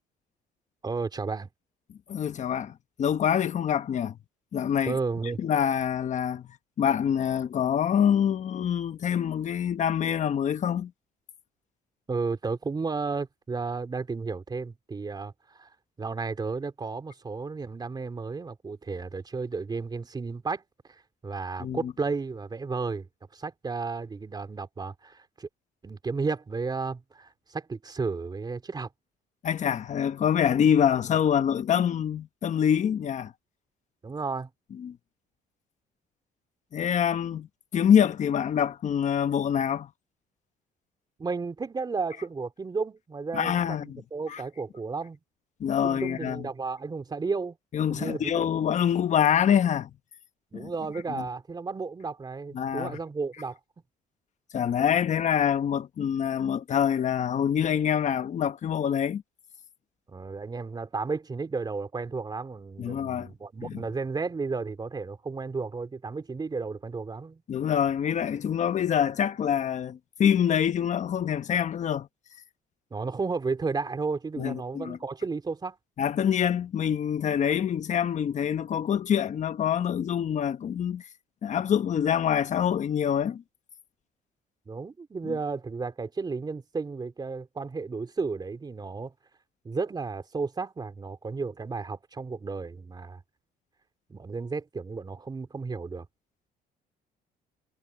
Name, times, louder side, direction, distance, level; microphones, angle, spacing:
voice 1, 0.8-1.5 4.9-5.4 12.1-15.7 16.0-20.6 20.9-23.1 23.3-25.5 25.8-28.9 34.0-34.5 41.2-45.2 45.8-47.6 47.9-48.5 50.5-53.6 60.1-67.4 72.9-75.8 84.7-89.1 89.6-93.2 94.1-96.1, right 4 dB, 25° right, 3.1 m, -33 dB
voice 2, 1.9-4.2 4.5-5.0 5.4-6.5 6.8-10.9 21.6-21.9 29.4-33.3 34.8-35.0 36.7-37.5 37.7-39.9 43.3-44.0 44.3-44.4 45.6-46.5 47.7-49.9 50.5-50.7 51.1-51.2 52.5-53.0 54.5-59.2 62.8-63.3 63.6-63.8 67.5-72.1 74.4-75.0 76.0-81.1 81.4-83.4 85.3-85.4, left 8 dB, 45° left, 1.3 m, -25 dB
cardioid pair, 110°, 17 cm